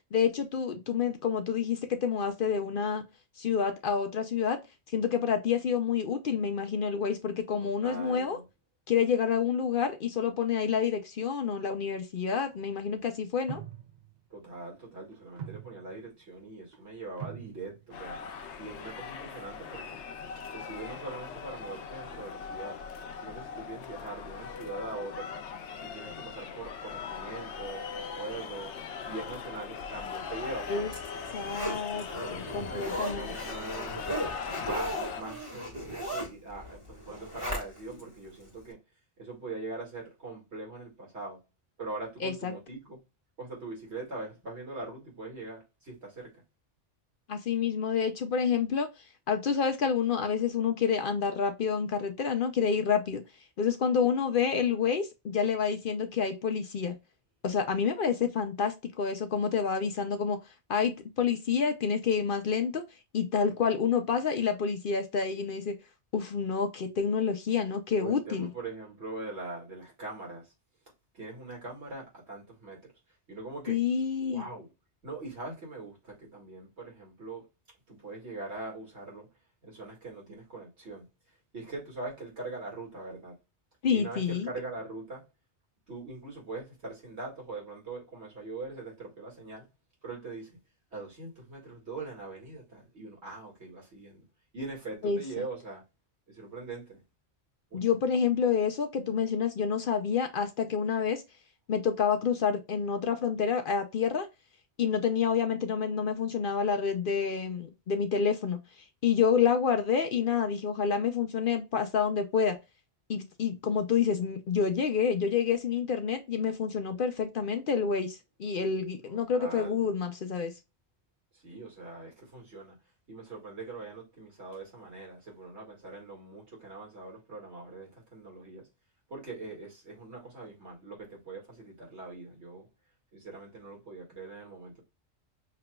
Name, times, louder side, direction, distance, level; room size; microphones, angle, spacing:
voice 1, 0.1-3.0 3.4-4.6 4.9-8.4 8.9-13.6 30.7-30.9 31.3-32.1 32.3-33.3 42.2-42.5 47.3-48.9 49.3-53.2 53.6-57.0 57.4-60.4 60.7-62.8 63.1-65.8 66.1-68.5 73.7-74.4 83.8-84.5 95.0-95.2 97.7-101.2 101.7-104.3 104.8-108.6 109.0-112.6 113.1-120.5, left 6 dB, 55° left, 0.7 m, -28 dB
voice 2, 7.6-8.4 14.3-20.0 20.5-22.8 23.2-25.3 25.8-28.8 29.0-31.0 31.9-34.1 34.6-38.8 39.2-41.4 41.8-43.0 43.4-46.3 68.0-70.5 71.1-72.8 73.3-73.8 74.2-74.7 75.0-77.5 77.9-79.3 79.6-81.1 81.5-83.4 83.9-85.2 85.9-89.7 90.0-90.6 90.9-94.2 94.5-95.8 96.3-97.0 97.7-98.0 119.1-119.9 121.3-122.8 123.1-128.7 129.1-132.7 133.1-134.8, right 3 dB, 70° right, 2.2 m, -42 dB
sound 1, 13.5-14.2 15.1-16.1 16.7-16.8 17.2-18.2, right 10 dB, 50° right, 0.6 m, -43 dB
sound 2, 17.9-35.2, left 6 dB, 80° left, 0.9 m, -40 dB
Zipper (clothing), 30.4-38.0 38.4-38.5, equal, 25° right, 1.5 m, -37 dB
5.8 x 2.9 x 2.2 m
omnidirectional pair, 1.2 m